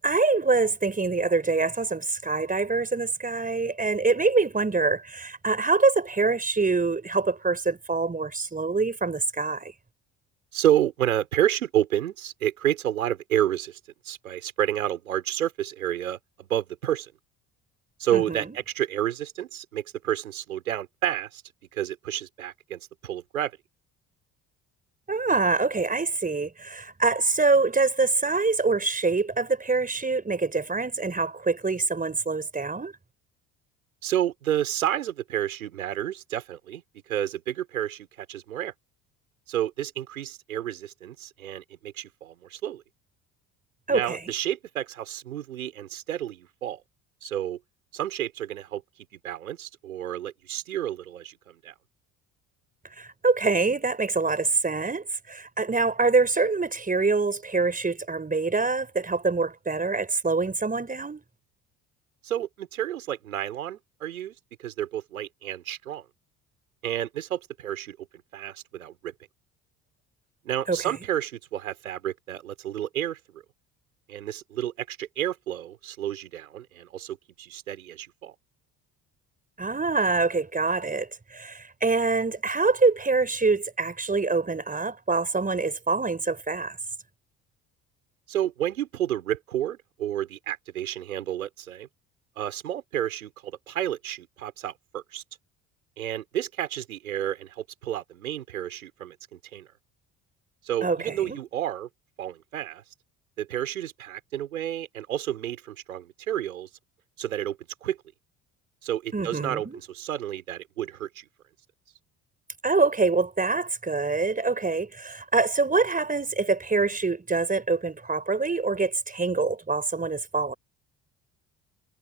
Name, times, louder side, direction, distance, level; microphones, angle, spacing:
voice 1, 0.0-9.7 18.1-18.4 25.1-32.9 43.9-44.2 53.0-61.2 70.7-70.8 79.6-86.8 100.8-101.4 109.1-109.8 112.6-120.5, right 3 dB, 20° right, 5.1 m, -25 dB
voice 2, 10.5-17.1 18.0-21.4 21.7-23.6 34.0-38.7 39.5-42.8 43.9-46.8 47.2-47.6 47.9-48.8 49.2-51.7 62.2-64.3 64.6-66.0 66.8-68.0 68.3-69.1 70.4-73.4 74.1-78.3 88.3-91.9 92.4-95.2 96.0-99.7 100.6-101.9 102.2-102.8 103.4-106.7 107.2-108.0 108.8-111.2, right 11 dB, 80° right, 6.7 m, -30 dB
hypercardioid pair, 60°, 41 cm